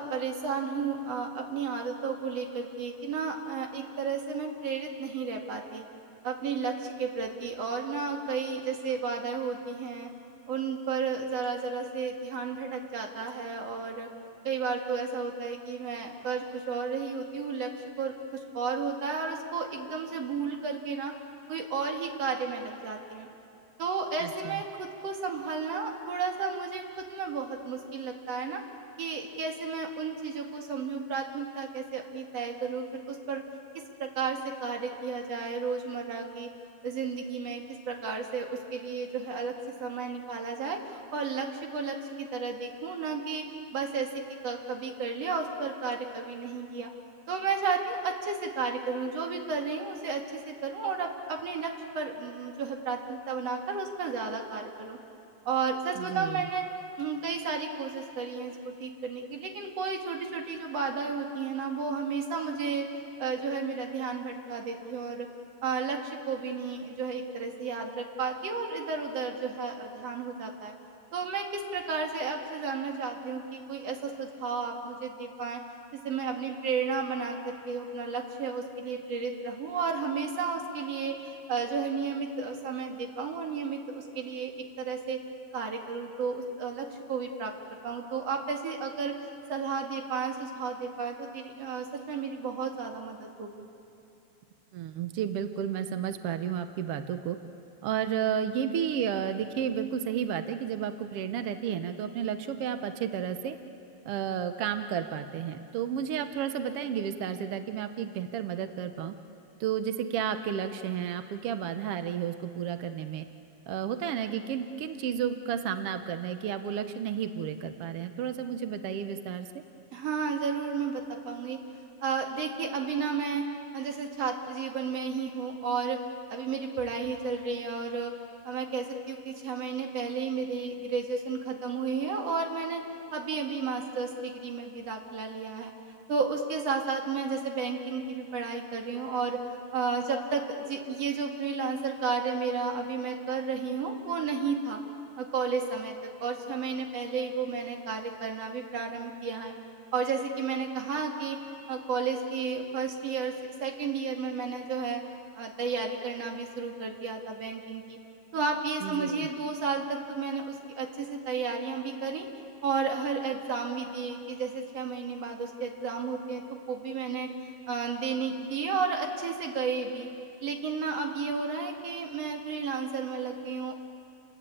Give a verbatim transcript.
परेशान हूँ अ, अपनी आदतों को लेकर के कि ना अ, एक तरह से मैं प्रेरित नहीं रह पाती अपने लक्ष्य के प्रति। और ना कई जैसे बाधाएँ होती हैं, उन पर ज़रा-ज़रा से ध्यान भटक जाता है। और कई बार तो ऐसा होता है कि मैं कर कुछ और रही होती हूँ, लक्ष्य को कुछ और होता है और उसको एकदम से भूल कर के ना कोई और ही कार्य में लग जाती हूँ। तो ऐसे अच्छा। में खुद को सँभालना थोड़ा-सा मुझे खुद में बहुत मुश्किल लगता है ना, कि कैसे मैं उन चीज़ों को समझूँ, प्राथमिकता कैसे अपनी तय करूँ, फिर उस पर किस प्रकार से कार्य किया जाए, रोज़मर्रा की ज़िंदगी में किस प्रकार से उसके लिए जो है अलग से समय निकाला जाए और लक्ष्य को लक्ष्य की तरह देखूँ, ना कि बस ऐसे कि क कभी कर लिया, उस पर कार्य कभी नहीं किया। तो मैं चाहती हूँ अच्छे से कार्य करूँ, जो भी कर रही हूँ उसे अच्छे से करूँ और अप अपने लक्ष्य पर उम, जो है प्राथमिकता बनाकर उस पर ज़्यादा कार्य करूँ। और सच जी। बताऊँ, मैंने उम, कई सारी कोशिश करी है इसको ठीक करने की, लेकिन कोई छोटी-छोटी जो बाधाएँ होती हैं ना, वो हमेशा मुझे अ, जो है मेरा ध्यान भटका देती है और अ, लक्ष्य को भी नहीं जो है एक तरह से याद रख पाती हूँ और इधर-उधर जो है ध्यान हो जाता है। तो मैं किस प्रकार से आपसे जानना चाहती हूँ कि कोई ऐसा सुझाव आप मुझे दे पाएँ, जिससे मैं अपनी प्रेरणा बना कर के अपना लक्ष्य है उसके लिए प्रेरित रहूँ और हमेशा उसके लिए अ, जो है नियमित समय दे पाऊँ और नियमित उसके लिए एक तरह से कार्य करूँ, तो उस अ, लक्ष्य को भी प्राप्त कर पाऊँ। तो आप ऐसे अगर सलाह दे पाएँ, सुझाव दे पाएँ तो तेरी अ, सच में मेरी बहुत ज़्यादा मदद होगी। हुँ, जी, बिल्कुल, मैं समझ पा रही हूँ आपकी बातों को और अ, ये भी अ, देखिए बिल्कुल सही बात है कि जब आपको प्रेरणा रहती है ना, तो अपने लक्ष्यों पे आप अच्छे तरह से अ, काम कर पाते हैं। तो मुझे आप थोड़ा-सा बताएँगे विस्तार से ताकि मैं आपकी एक बेहतर मदद कर पाऊँ? तो जैसे क्या आपके लक्ष्य हैं? आपको क्या बाधा आ रही है उसको पूरा करने में? अ, होता है ना कि किन किन चीज़ों का सामना आप कर रहे हैं कि आप वो लक्ष्य नहीं पूरे कर पा रहे हैं? थोड़ा-सा मुझे बताइए विस्तार से। हाँ, ज़रूर मैं बता पाऊँगी। अ, देखिए अभी ना मैं अ, जैसे छात्र जीवन में ही हूँ और अभी मेरी पढ़ाई चल रही है और अ, मैं कह सकती हूँ कि छह महीने पहले ही मेरी ग्रेजुएशन ख़त्म हुई है और मैंने अभी-अभी मास्टर्स डिग्री में भी दाखिला लिया है। तो उसके साथ-साथ मैं जैसे बैंकिंग की भी पढ़ाई कर रही हूँ और अ, जब तक जी ये जो फ्रीलांसर कार्य मेरा अभी मैं कर रही हूँ, वो नहीं था अ, कॉलेज समय तक और छह महीने पहले ही वो मैंने कार्य करना भी प्रारंभ किया है। और जैसे कि मैंने कहा कि अ, कॉलेज की फर्स्ट ईयर से सेकंड ईयर में मैंने जो है अ, तैयारी करना भी शुरू कर दिया था बैंकिंग की। तो आप ये समझिए जी। दो साल तक तो मैंने उसकी अच्छे से तैयारियाँ भी करी और हर एग्ज़ाम भी दिए कि जैसे छह महीने बाद उसके एग्ज़ाम होते हैं, तो वो भी मैंने अ, देने दिए और अच्छे से गए भी। लेकिन ना अब ये हो रहा है कि मैं फ्रीलांसर में लग गई हूँ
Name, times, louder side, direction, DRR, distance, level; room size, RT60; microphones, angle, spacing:
voice 1, 0.0-5.8 6.2-10.1 10.5-14.1 14.4-17.7 18.0-21.1 21.5-23.3 23.8-28.6 29.0-33.4 34.0-36.5 36.8-39.5 39.8-43.4 43.7-44.1 44.4-46.9 47.3-55.0 55.4-56.6 57.0-62.9 63.2-65.3 65.6-70.7 71.1-75.6 75.9-84.5 84.8-85.2 85.5-87.5 87.8-89.1 89.5-93.7 119.9-121.6 122.0-123.4 123.7-126.0 126.3-128.1 128.4-132.8 133.1-135.7 136.1-139.4 139.7-144.8 145.2-146.0 146.2-149.5 149.9-151.4 151.7-153.3 153.6-155.0 155.4-158.0 158.3-162.3 162.6-167.3 167.7-170.1 170.4-173.7, right 5 dB, 50° right, 2 dB, 2.9 m, -32 dB
voice 2, 24.2-24.6 56.0-56.4 94.7-97.4 97.8-103.6 104.0-109.1 109.6-113.3 113.7-119.5 158.8-159.3, right 9 dB, 80° right, 8 dB, 1.3 m, -32 dB
29.0 x 20.5 x 8.7 m, 2.7 s
omnidirectional pair, 3.9 m